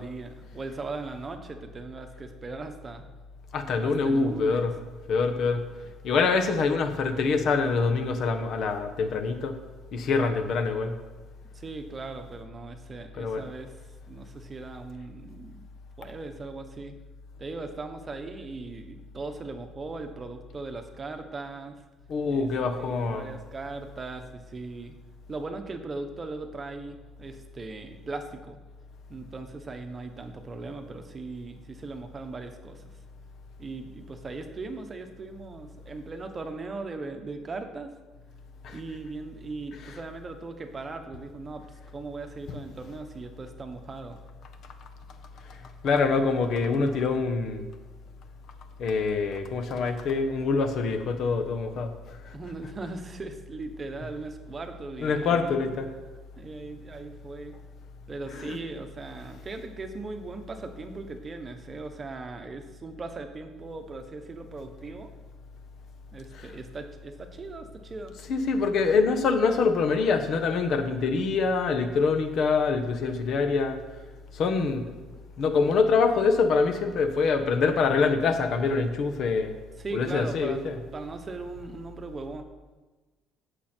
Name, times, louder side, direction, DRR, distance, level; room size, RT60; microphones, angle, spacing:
voice 1, 0.0-3.1 3.8-4.7 11.5-13.7 14.1-15.6 16.0-17.0 17.4-21.8 22.3-22.5 22.7-25.0 25.3-28.6 29.1-32.9 33.6-37.9 38.7-41.6 41.9-44.2 52.3-55.7 56.4-57.6 58.1-65.1 66.1-68.1 79.8-82.4, right 3 dB, 20° right, 6 dB, 1.1 m, -39 dB
voice 2, 3.5-4.7 5.1-5.7 6.0-9.6 9.9-11.0 13.2-13.4 22.1-23.3 38.6-38.8 45.8-47.7 48.8-52.3 55.0-55.9 58.3-58.6 66.4-66.5 68.3-73.8 74.3-74.9 75.4-79.6 79.9-80.8, left 4 dB, 50° left, 7 dB, 1.3 m, -25 dB
16.5 x 7.0 x 4.5 m, 1.2 s
cardioid pair, 150°, 0 cm